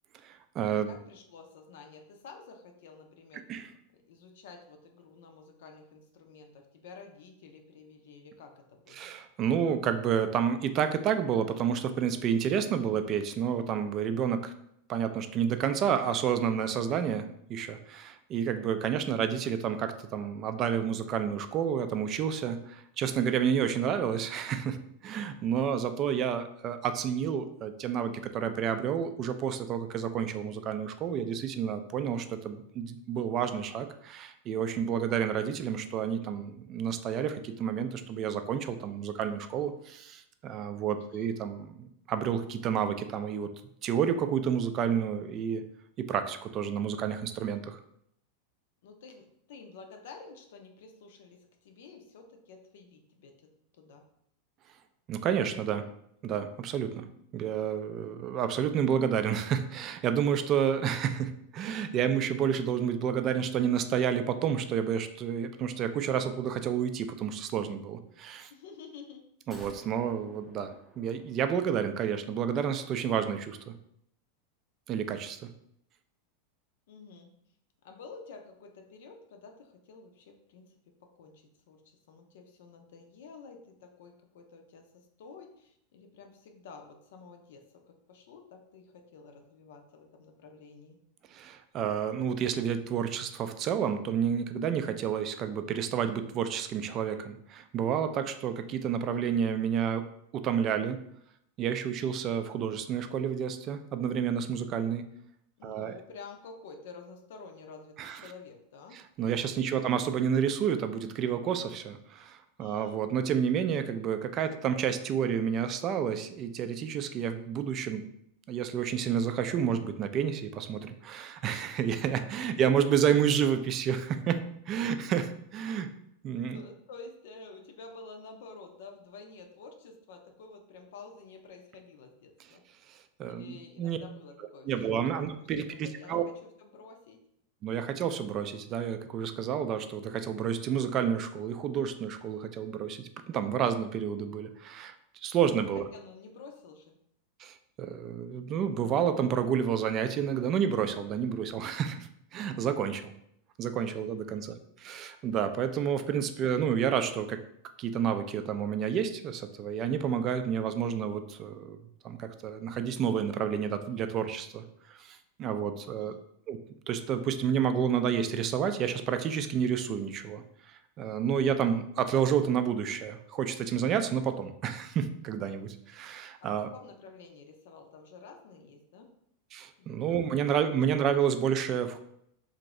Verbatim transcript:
А как пришло осознание? Ты сам захотел, например, э, изучать вот игру на музыкальных инструментах? Тебя родители привели или как это было? Ну, как бы там и так, и так было, потому что, в принципе, интересно было петь, но там ребенок, понятно, что не до конца осознанное создание еще. И как бы, конечно, родители там как-то там отдали в музыкальную школу, я там учился. Честно говоря, мне не очень нравилось, но зато я э, оценил э, те навыки, которые я приобрел уже после того, как я закончил музыкальную школу. Я действительно понял, что это д- был важный шаг, и очень благодарен родителям, что они там настояли в какие-то моменты, чтобы я закончил там музыкальную школу, а, вот, и там обрел какие-то навыки, там и вот теорию какую-то музыкальную, и, и практику тоже на музыкальных инструментах. Ну, ты им ты им благодарен, что они прислушались к тебе и все таки отвели тебя тю туда? Ну, конечно, да, да, абсолютно. Я э, абсолютно им благодарен. Я думаю, что я им еще больше должен быть благодарен, что они настояли потом, что я бы, что, потому что я кучу раз оттуда хотел уйти, потому что сложно было. Вот, но вот да. Я я благодарен, конечно. Благодарность — это очень важное чувство или качество. Мгм. А был у тебя какой-то период, когда ты хотел вообще, в принципе, покончить с творчеством? Вот тебе все надоело, и ты такой какой-то у тебя застой? Или прям всегда, вот с самого детства как пошло, так ты и хотела развиваться в этом направлении? А, ну, вот если взять творчество в целом, то мне никогда не хотелось как бы переставать быть творческим человеком. Бывало так, что какие-то направления меня утомляли. Я еще учился в художественной школе в детстве, одновременно с музыкальной. А, Ну, прям какой ты разносторонне развитый человек, да? но я сейчас ничего там особо не нарисую, это будет криво-косо все. А, М. вот. Но тем не менее, как бы какая-то там часть теории у меня осталась, и теоретически я в будущем, если очень сильно захочу, может быть, на пенисе и посмотрим. Я, я, может быть, займусь живописью. М, То то есть, э, у тебя было наоборот, да, вдвойне творчество, а такой вот прям паузы не происходило с детства? э, Или Не, иногда было такое в не было. жизни, Она она что пере- такой: "Я пересекала, хочу все бросить"? но я хотел все бросить, да, я, как уже сказал, да, что вот я хотел бросить и музыкальную школу, и художественную школу хотел бросить. Ну, там в разные периоды были. Сложно было. Хотя, ну, не бросил же. Э, ну, бывало, там прогуливал занятия иногда. Ну, не бросил, да, не бросил. Закончил. Закончил, да, до конца. Да, поэтому, в принципе, ну, я рад, что как какие-то навыки там у меня есть с этого, и они помогают мне, возможно, вот, э, там как-то находить новые направления да для творчества. А вот, э, ну, то есть, допустим, мне могло надоесть рисовать, я сейчас практически не рисую ничего. Э, но я там отложил это на будущее. Хочется этим заняться, но потом, когда-нибудь. А в А каком направлении рисовал? Там же разные есть, да? Ну, мне нрав мне нравилось больше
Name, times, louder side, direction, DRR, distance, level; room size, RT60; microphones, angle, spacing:
voice 1, 0.2-0.9 3.5-3.7 8.9-14.5 14.9-24.8 25.0-43.5 43.8-45.6 46.0-47.8 55.1-55.9 56.2-57.1 57.3-68.5 69.5-73.7 74.9-75.4 91.3-100.0 100.3-101.0 101.6-105.0 105.6-105.9 108.0-108.3 108.9-118.0 118.5-124.4 124.7-125.9 126.2-126.6 132.9-134.0 134.7-136.2 137.6-144.9 145.2-145.8 147.4-153.1 153.6-157.4 157.8-166.1 166.5-166.6 166.9-176.7 179.5-182.0, right 8 dB, 40° right, 8 dB, 0.3 m, -30 dB
voice 2, 0.9-3.4 3.9-9.1 41.0-41.3 48.8-54.0 68.5-69.2 76.9-77.3 77.8-91.0 105.6-109.0 109.6-109.9 112.6-113.0 122.5-122.6 122.8-122.9 126.5-132.6 133.3-134.9 135.4-136.3 136.6-137.2 145.4-147.0 165.8-166.2 176.4-179.1 179.8-179.9 180.3-180.8 181.1-181.3, left 4 dB, 70° left, 4 dB, 0.5 m, -50 dB
sound 1, 69.5-71.9 72.1-72.2, equal, ahead, 0.6 m, -55 dB
2.6 x 2.5 x 3.1 m, 0.74 s
hypercardioid pair, 105°, 0 cm